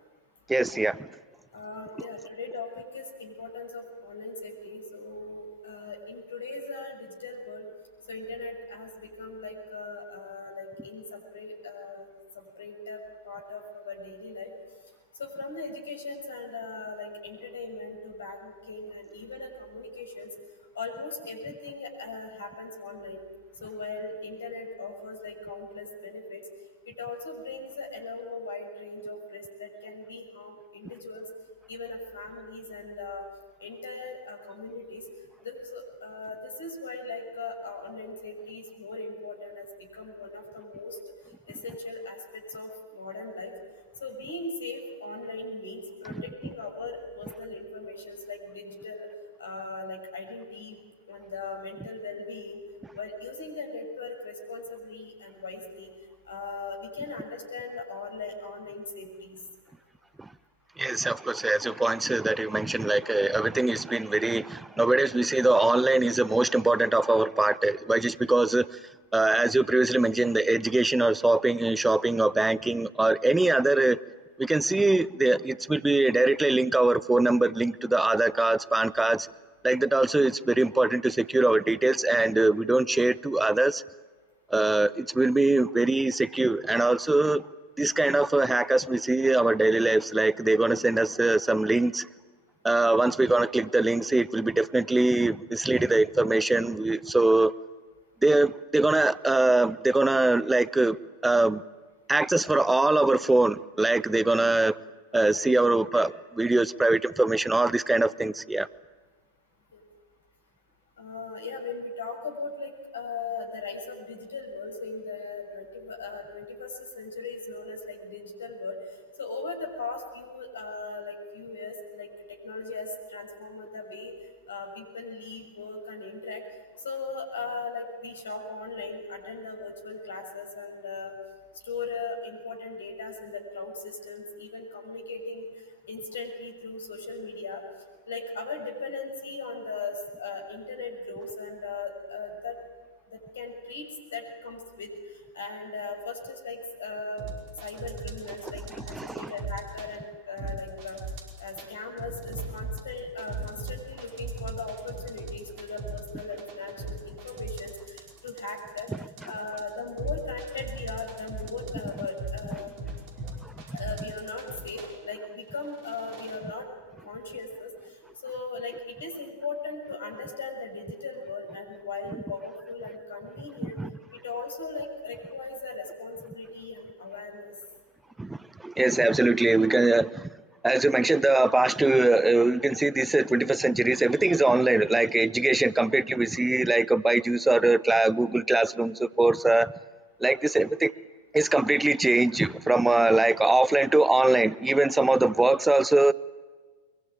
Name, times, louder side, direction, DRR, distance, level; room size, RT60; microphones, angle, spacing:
voice 1, 0.5-1.0 60.8-68.7 69.1-74.0 74.4-79.3 79.6-83.8 84.5-87.4 87.8-92.1 92.6-97.5 98.2-101.0 101.2-101.6 102.1-104.7 105.1-108.7 149.0-149.3 173.8-173.9 178.2-178.4 178.6-180.2 180.6-189.7 190.2-190.9 191.3-196.1, right 2 dB, 5° right, 18 dB, 0.7 m, -23 dB
voice 2, 1.5-7.6 8.1-12.1 12.3-14.5 15.2-20.3 20.7-23.2 23.6-26.4 26.9-31.3 31.7-33.2 33.6-35.0 35.4-41.0 41.5-43.5 44.0-49.1 49.4-50.8 51.1-52.6 52.9-55.9 56.3-59.4 79.0-79.1 92.8-93.0 105.1-106.0 106.7-106.8 109.7-109.8 111.0-118.8 119.2-124.1 124.5-126.4 126.8-131.1 131.6-135.5 135.9-137.6 138.1-142.6 143.1-147.3 147.6-151.0 151.4-158.9 159.2-162.7 163.7-166.7 167.0-173.8 174.1-177.5, left 3 dB, 65° left, 4 dB, 6.6 m, -38 dB
sound 1, 147.2-149.9 150.4-151.7 152.0-165.0 165.5-166.4, right 2 dB, 45° right, 5.3 m, -38 dB
23.5 x 23.0 x 9.0 m, 1.4 s
figure-of-eight pair, 90°, 0 cm